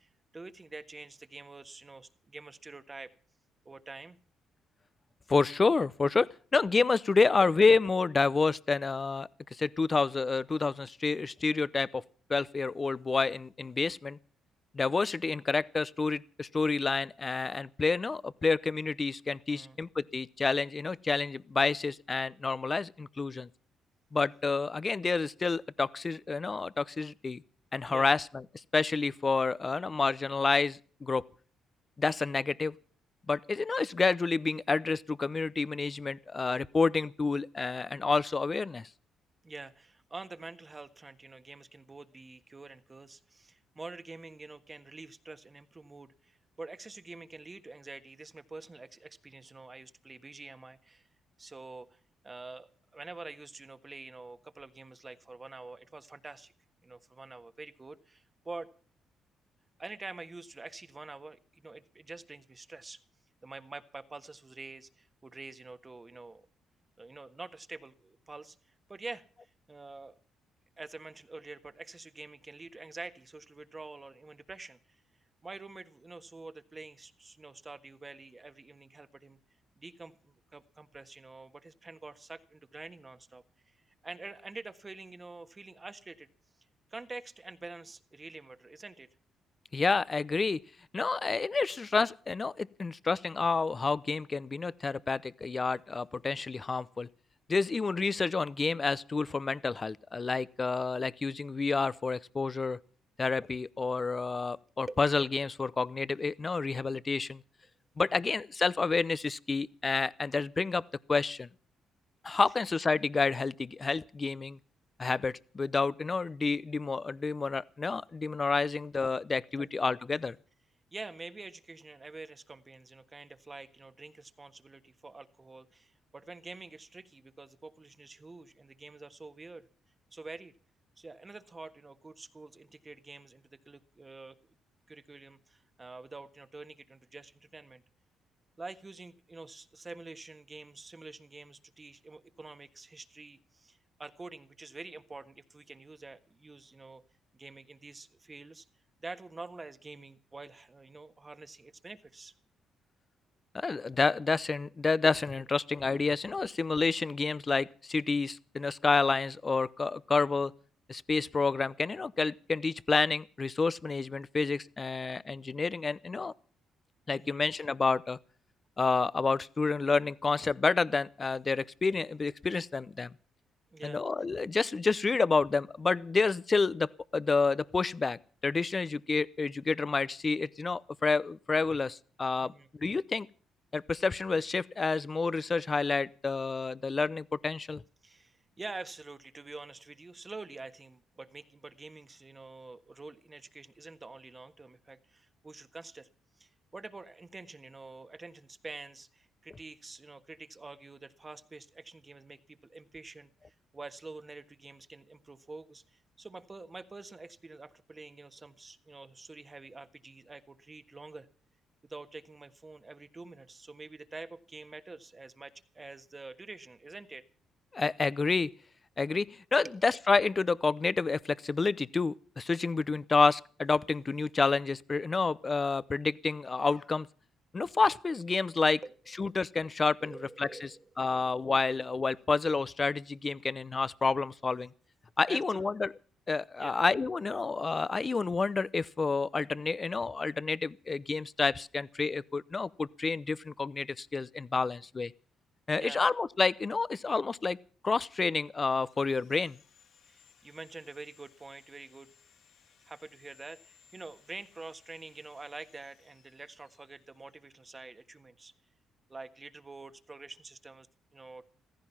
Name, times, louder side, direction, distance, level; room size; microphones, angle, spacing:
voice 1, 0.0-3.1 3.6-4.2 19.5-19.8 27.9-28.1 39.4-51.1 51.4-52.0 52.2-56.5 56.8-58.7 59.8-63.0 63.4-66.5 67.0-70.1 70.8-75.0 75.4-79.4 79.8-83.8 84.0-86.3 86.9-89.1 90.3-90.4 91.5-91.6 104.9-105.0 119.6-119.7 120.9-129.7 130.1-130.5 131.0-134.4 134.9-137.8 138.6-147.0 147.3-148.7 149.0-152.3 167.1-167.4 173.7-174.0 182.4-182.7 188.0-196.1 196.4-211.3 211.9-217.2 218.4-218.5 219.6-219.7 228.8-228.9 230.0-230.9 235.3-235.7 236.6-236.8 245.7-246.0 250.1-252.1 252.9-258.5 259.1-260.9 261.1-261.5, right 3 dB, 25° right, 1.4 m, -47 dB
voice 2, 5.3-12.0 12.3-14.2 14.7-23.5 24.1-27.4 27.7-28.3 28.7-31.2 32.0-32.7 33.3-38.9 89.7-90.6 90.9-97.1 97.5-102.8 103.2-107.4 108.0-110.8 111.1-111.5 112.2-114.6 115.0-120.4 153.5-160.5 160.9-166.3 167.1-168.2 168.8-173.1 173.8-182.5 182.8-183.3 183.7-187.8 217.7-218.5 219.0-227.1 227.5-228.8 229.2-230.7 231.0-234.7 235.2-235.9 236.3-245.1 245.7-247.6 247.8-249.6, left 4 dB, 35° left, 0.7 m, -29 dB
Sawing, 248.2-258.0, left 8 dB, 75° left, 3.3 m, -65 dB
15.5 x 14.5 x 5.7 m
supercardioid pair, 70°, 0 cm